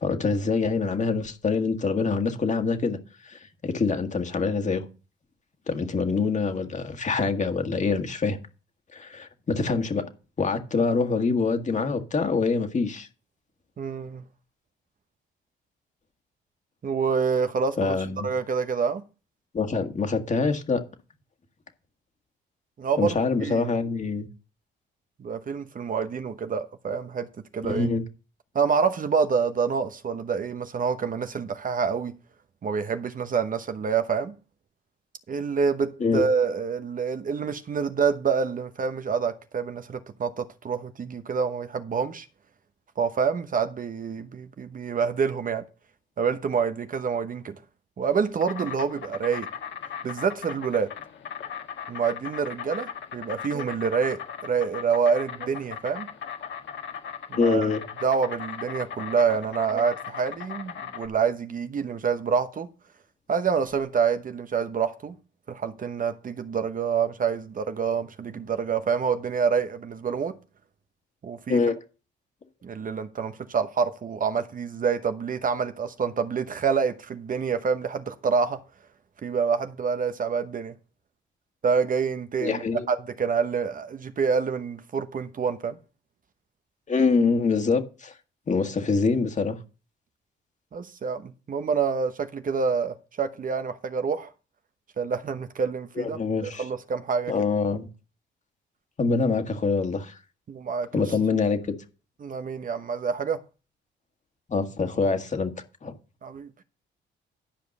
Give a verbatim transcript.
فقلت لها ازاي يعني، ما انا عاملها بنفس الطريقه اللي انت طالبينها والناس كلها عاملاها كده. قالت لي لا انت مش عاملها زيهم. طب انت مجنونه ولا في حاجه ولا ايه، انا مش فاهم. ما تفهمش بقى، وقعدت بقى اروح واجيب واودي معاها وبتاع، وهي مفيش. مم. وخلاص ما خدتش فما الدرجة كده كده اه. خد- ما خدتهاش لا. هو فمش برضه عارف بصراحه في يعني. بقى فيلم في المعيدين وكده فاهم حتة كده ايه. مم. انا ما اعرفش بقى ده ده ناقص ولا ده ايه، مثلا هو كمان الناس اللي دحيحة قوي وما بيحبش مثلا الناس اللي هي فاهم، اللي بت مم. اللي, اللي مش نردات بقى، اللي فاهم مش قاعد على الكتاب، الناس اللي بتتنطط وتروح وتيجي وكده وما بيحبهمش. فهو فاهم ساعات بي بي بي بيبهدلهم يعني. قابلت معيدين كذا معيدين كده، وقابلت برضه اللي هو بيبقى رايق، بالذات في الولاد. المعيدين الرجالة بيبقى فيهم اللي رايق رايق روقان الدنيا فاهم، مم. دعوة بالدنيا كلها يعني. أنا قاعد في حالي واللي عايز يجي يجي، اللي مش عايز براحته. عايز يعمل أسايمنت عادي، اللي مش عايز براحته. في الحالتين هديك الدرجة، مش عايز الدرجة مش هديك الدرجة فاهم. هو الدنيا رايقة بالنسبة له موت. وفي فاهم مم. اللي اللي انت ما مشيتش على الحرف وعملت دي ازاي، طب ليه اتعملت اصلا، طب ليه اتخلقت في الدنيا فاهم، ليه حد اخترعها. في بقى حد بقى لاسع بقى الدنيا، ده جاي دي ينتقم حقيقة. حد كان اقل جي بي اقل من أربعة فاصلة واحد فاهم. مم. بالظبط. مستفزين بصراحه. بس يعني المهم انا شكلي كده، شكلي يعني محتاج اروح عشان اللي احنا بنتكلم فيه يا ده باشا. اخلص كام حاجة كده. اه. ربنا معاك يا اخويا والله. ومعاك طب يس. طمني عليك كده. امين يا عم، عايز أي حاجة. اه يا اخويا، عايز سلامتك. حبيبي.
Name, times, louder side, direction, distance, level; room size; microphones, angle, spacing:
voice 1, 0.0-3.0 3.2-4.9 5.7-8.4 8.9-10.0 10.4-13.1 17.8-18.3 19.5-20.8 23.0-24.3 27.6-28.0 36.0-36.2 57.3-57.8 71.5-71.7 82.4-82.9 86.9-88.1 88.5-89.6 96.0-96.6 97.3-97.9 99.0-100.2 100.9-101.6 104.5-105.5 105.8-105.9, left 4 dB, 35° left, 1.8 m, -25 dB
voice 2, 13.8-14.2 16.8-18.0 18.2-19.0 22.8-23.2 23.4-23.7 25.2-27.3 27.5-27.9 28.5-32.1 32.6-34.3 35.3-42.3 43.0-45.6 46.2-47.6 48.0-49.5 50.0-50.9 51.9-56.1 57.3-57.7 58.0-62.7 63.3-65.2 65.5-70.4 71.2-71.6 72.6-78.6 79.2-80.7 81.6-85.8 90.7-94.3 95.0-97.3 100.5-100.9 102.2-103.4 106.2-106.5, right 6 dB, 45° right, 1.0 m, -27 dB
Insect, 48.0-61.1, left 8 dB, 65° left, 1.6 m, -38 dB
11.5 x 5.1 x 6.5 m
cardioid pair, 90°, 20 cm